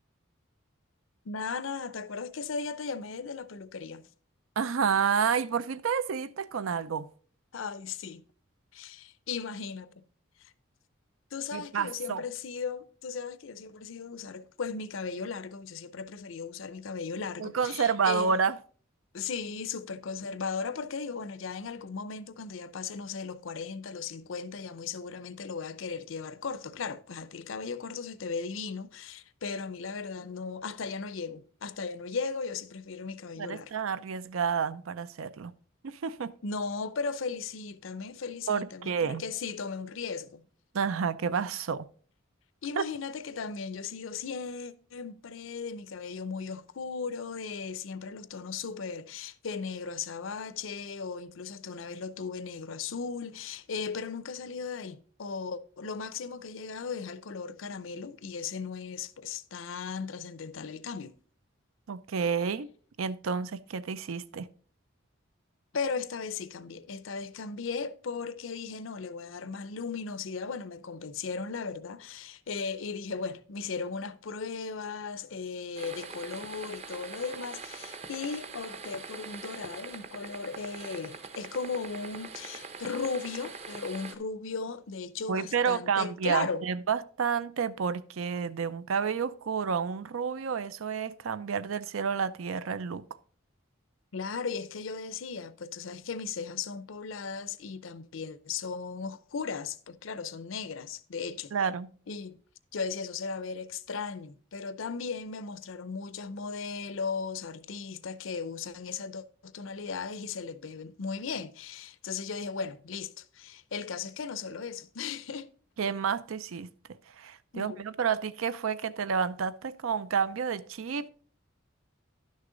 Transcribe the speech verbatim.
Nada, nada, ¿te acuerdas que ese día te llamé desde la peluquería? Ajá, y por fin te decidiste con algo. Ay, sí, imagínate. Tú ¿Qué sabes que yo siempre he pasó? sido, tú sabes que yo siempre he sido de usar pues mi cabello largo, yo siempre he preferido usar mi cabello Muy largo. Eh, conservadora. sí, súper conservadora porque digo, bueno, ya en algún momento cuando ya pase, no sé, los cuarenta, los cincuenta, ya muy seguramente lo voy a querer llevar corto. Claro, pues a ti el cabello corto se te ve divino, pero a mí la verdad no, hasta allá no llego, hasta allá no llego, yo sí prefiero mi No cabello eres largo. tan arriesgada para hacerlo. No, pero felicítame, ¿Por felicítame, porque qué? sí tomé un riesgo. Ajá, ¿qué pasó? Imagínate que también yo he sido siempre de mi cabello muy oscuro, de siempre los tonos súper de negro azabache o incluso hasta una vez lo tuve negro azul, eh, pero nunca he salido de ahí. O lo máximo que he llegado es al color caramelo y ese no es pues tan trascendental el cambio. Ok, ¿y entonces qué te hiciste? Pero esta vez sí cambié. Esta vez cambié porque dije, no, le voy a dar más luminosidad. Bueno, me convencieron, la verdad. Eh, y dije, bueno, me hicieron unas pruebas eh, de color y todo lo demás. Y opté por un dorado, un color, eh, es como un rubio, pero un rubio, de hecho, Uy, pero bastante cambiaste claro. bastante porque de un cabello oscuro a un rubio, eso es cambiar del cielo a la tierra el look. Claro, y es que yo decía, pues tú sabes que mis cejas son pobladas y también son oscuras, pues claro, son negras, de hecho. Claro. Y yo decía, eso se va a ver extraño, pero también me mostraron muchas modelos, artistas que usan esas dos tonalidades y se les ve muy bien. Entonces yo dije, bueno, listo. El caso es que no solo eso. ¿Qué más te hiciste? Dios mío, pero a ti qué fue que te levantaste con cambio de chip.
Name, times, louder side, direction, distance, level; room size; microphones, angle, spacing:
voice 1, 1.2-4.1 7.5-8.2 8.7-10.0 10.4-10.5 11.3-18.3 19.1-33.7 36.4-40.4 42.6-61.1 65.7-86.6 94.1-101.5 102.1-102.4 102.7-115.5 117.5-117.8, left 5 dB, 75° left, 0.6 m, -37 dB
voice 2, 4.6-7.1 11.5-12.2 17.4-18.6 33.4-35.5 35.8-36.3 38.5-39.2 40.7-41.9 42.8-42.9 61.9-62.7 63.0-64.5 85.3-93.0 101.5-101.9 115.8-116.7 117.1-121.1, right 6 dB, 85° right, 0.5 m, -30 dB
sound 1, 75.8-84.2, right 4 dB, 30° right, 0.7 m, -43 dB
11.0 x 6.4 x 3.8 m
head